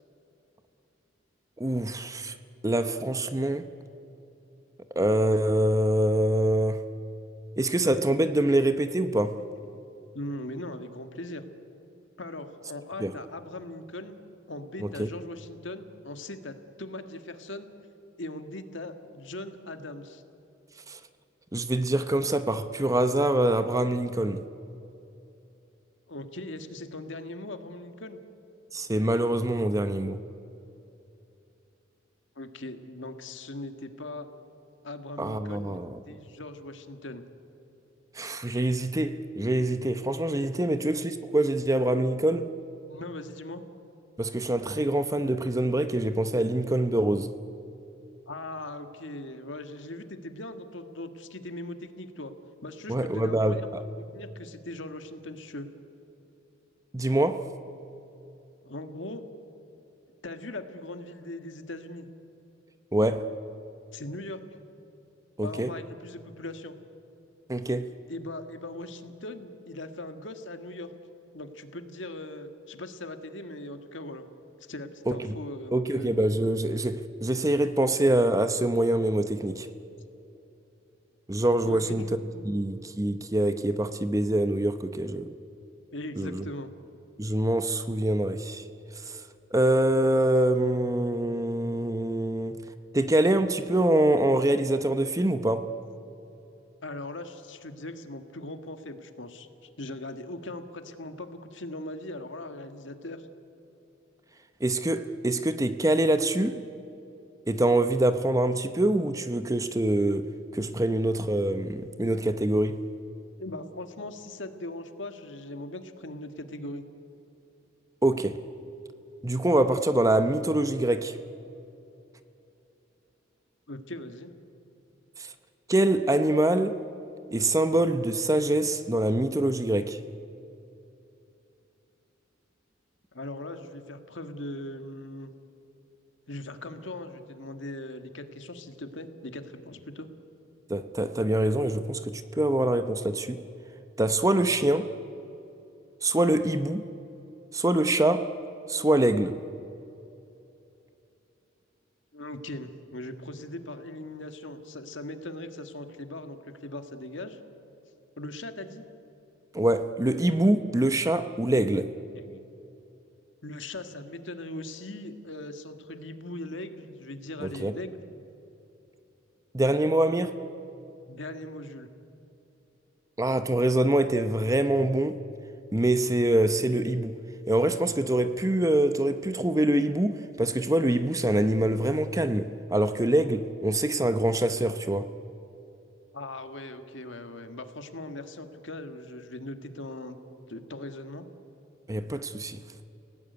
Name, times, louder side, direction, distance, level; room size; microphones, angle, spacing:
voice 1, 1.6-2.3 2.6-3.7 5.0-6.8 7.6-9.4 13.0-13.1 15.0-15.1 20.9-21.0 21.5-24.4 28.7-30.2 35.2-35.9 38.2-42.5 44.2-47.3 52.9-53.8 56.9-57.4 62.9-63.3 65.4-65.7 67.5-67.9 75.1-75.4 75.7-79.7 81.3-82.1 82.4-85.3 86.2-86.4 87.2-88.6 89.1-89.2 89.5-92.6 92.9-95.7 104.6-106.6 107.5-112.8 118.0-118.4 119.2-121.2 125.2-125.3 125.7-126.8 127.3-130.0 140.7-143.4 144.0-144.9 146.0-146.9 147.5-148.3 148.7-149.4 159.5-161.9 167.4-167.7 169.5-170.3 173.2-175.2 175.7-177.2 177.5-185.1 191.9-192.6, right 1 dB, 15° right, 0.8 m, -25 dB
voice 2, 10.1-11.4 12.2-14.2 14.5-17.7 18.2-20.2 26.1-28.2 32.3-34.3 34.8-35.8 36.1-37.2 42.9-43.6 48.3-52.3 52.6-53.7 54.0-55.7 58.6-59.2 60.2-62.1 63.9-64.4 65.4-66.8 68.1-70.9 71.3-74.3 74.7-76.1 81.6-82.5 85.9-86.7 96.8-103.3 113.4-116.8 123.7-124.3 133.1-135.3 136.3-140.1 152.1-157.4 158.2-158.9 162.1-162.4 163.4-168.0 171.1-171.9 186.1-190.2 190.5-191.3, left 1 dB, 75° left, 1.7 m, -39 dB
29.5 x 18.0 x 9.5 m
head